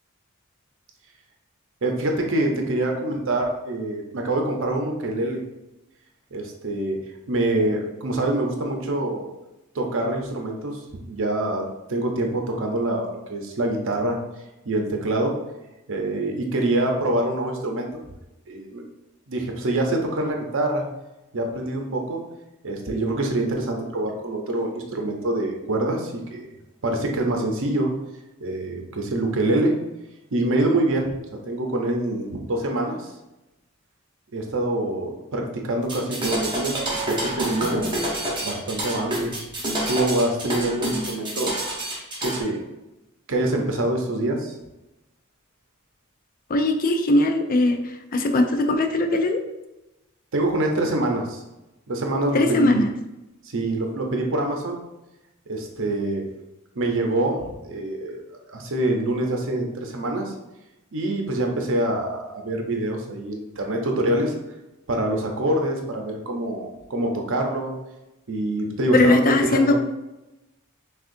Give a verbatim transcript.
Eh, fíjate que te quería comentar, eh, me acabo de comprar un ukelele. Este, me, como sabes, me gusta mucho tocar instrumentos. Ya tengo tiempo tocando la, lo que es la guitarra y el teclado. Eh, y quería probar un nuevo instrumento. Y me- Dije, pues ya sé tocar la guitarra, ya he aprendido un poco. Este, yo creo que sería interesante probar con otro instrumento de cuerdas y que parece que es más sencillo, eh, que es el ukelele. Y me ha ido muy bien. O sea, tengo con él dos semanas. He estado practicando casi todos los días. Creo que he tenido bastante avance. ¿Tú has tenido algún instrumento que, te- que hayas empezado estos días? Oye, qué genial. Eh, ¿hace cuánto te compraste lo que le Tengo con él tres semanas. Tres semanas lo Tres semanas. pedí. Sí, lo, lo pedí por Amazon. Este, me llegó eh, hace el lunes de hace tres semanas. Y pues ya empecé a, a ver videos ahí en internet, tutoriales para los acordes, para ver cómo, cómo tocarlo. Y te digo, Pero lo estaba estás haciendo, practicando.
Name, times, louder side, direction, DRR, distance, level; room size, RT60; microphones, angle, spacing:
voice 1, 1.8-5.4 6.3-9.3 9.7-10.8 11.1-14.2 14.6-15.4 15.9-17.9 18.5-18.8 19.3-20.8 21.3-22.2 22.6-26.6 26.8-27.9 28.4-29.8 30.3-33.1 34.3-37.9 38.4-39.4 39.9-41.6 42.2-42.6 43.3-44.5 50.3-51.4 51.9-52.8 53.4-54.8 55.5-56.3 56.8-60.3 60.9-64.3 64.9-67.7 68.3-69.8, right 1 dB, 65° right, 2 dB, 0.7 m, -25 dB
sound 1, 35.8-42.4, right 1 dB, 25° right, 1.0 m, -28 dB
voice 2, 46.5-47.8 48.1-49.4 52.3-52.9 68.9-69.8, left 2 dB, 45° left, 6 dB, 0.4 m, -19 dB
6.1 x 2.4 x 2.6 m, 0.97 s
head